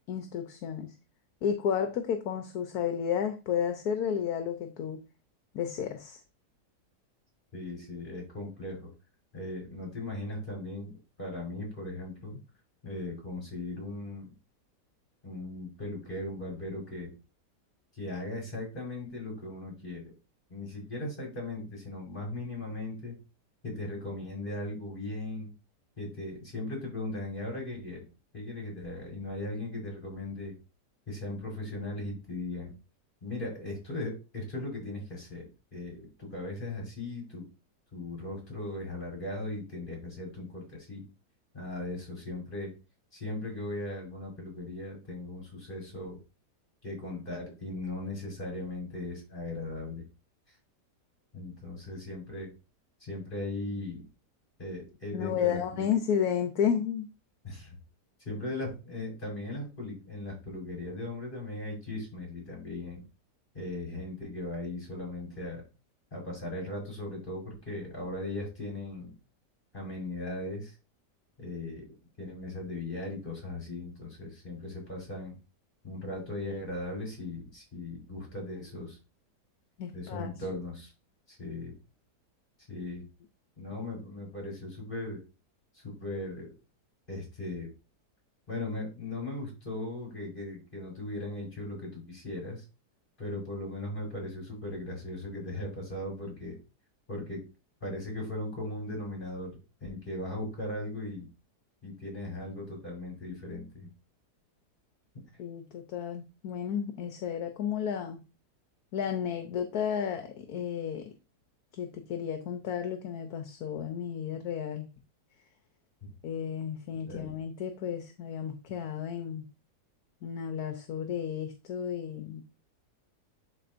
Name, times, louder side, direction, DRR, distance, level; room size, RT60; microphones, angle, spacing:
voice 1, 0.1-0.9 1.4-5.0 5.5-6.2 55.1-57.1 79.8-80.3 105.4-108.2 108.9-111.0 111.7-114.9 116.2-119.4 120.2-122.4, left 8 dB, 65° left, 7 dB, 1.2 m, -32 dB
voice 2, 7.5-8.9 9.3-12.3 12.8-14.3 15.2-17.1 17.9-20.0 20.5-23.1 23.6-25.5 26.0-28.0 28.3-30.5 31.1-32.7 33.2-37.4 37.9-41.0 41.5-42.7 43.1-46.2 46.8-50.0 51.3-52.5 53.0-54.0 54.6-55.9 57.4-57.8 58.2-63.0 63.5-65.6 66.1-69.1 69.7-70.8 71.4-71.9 72.2-75.4 75.8-79.0 79.9-80.9 81.3-81.7 82.7-83.1 83.6-85.2 85.7-86.5 87.1-87.7 88.5-92.6 93.2-96.6 97.1-97.4 97.8-99.5 99.8-101.3 101.8-103.9 116.0-116.1 117.1-117.4, left 2 dB, 30° left, -1 dB, 4.2 m, -38 dB
11.5 x 4.4 x 2.6 m, 0.29 s
omnidirectional pair, 1.8 m